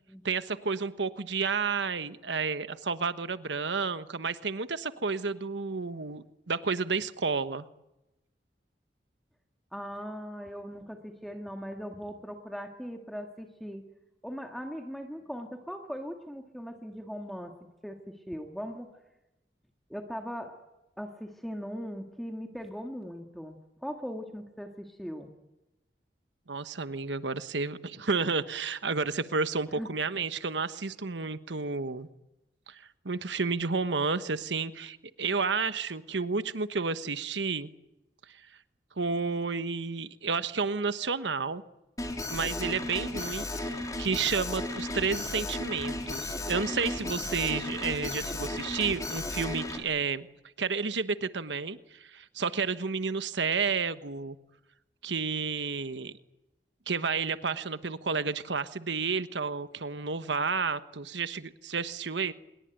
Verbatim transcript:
Tem essa coisa um pouco de ai, é, a salvadora branca, mas tem muito essa coisa do da coisa da escola. Ah, eu nunca assisti ele não, mas eu vou procurar aqui para assistir. Ô, ma- amigo, mas me conta, qual foi o último filme assim de romance que você assistiu? Vamos, eu tava assistindo um que me pegou muito. Qual foi o último que você assistiu? Nossa, amiga, agora você agora você forçou um pouco minha mente, que eu não assisto muito muito filme de romance assim. Eu acho que o último que eu assisti foi, eu acho que é um nacional, mas ele é bem ruim, que chama Os Treze Sentimentos. Eu não sei se você é, já chegou a assistir um filme que, é, que era L G B T também, só que era de um menino cego que que vai ele apaixona pelo colega de classe dele, que é, o- que é um novato. Você já, che- você já assistiu ele?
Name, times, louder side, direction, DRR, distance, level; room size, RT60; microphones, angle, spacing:
voice 1, 0.2-7.6 26.5-32.1 32.7-37.7 38.3-38.4 39.0-41.6 42.3-50.3 50.6-54.4 55.0-56.1 56.9-62.3, right 4 dB, 90° right, 12 dB, 1.2 m, -31 dB
voice 2, 9.7-13.8 14.2-17.5 17.8-18.9 19.9-20.5 21.0-25.3 29.7-29.9 48.5-48.7, equal, ahead, 4 dB, 1.9 m, -39 dB
Alarm, 42.0-49.8, left 2 dB, 20° left, 3.6 m, -34 dB
27.0 x 22.0 x 9.2 m, 0.95 s
head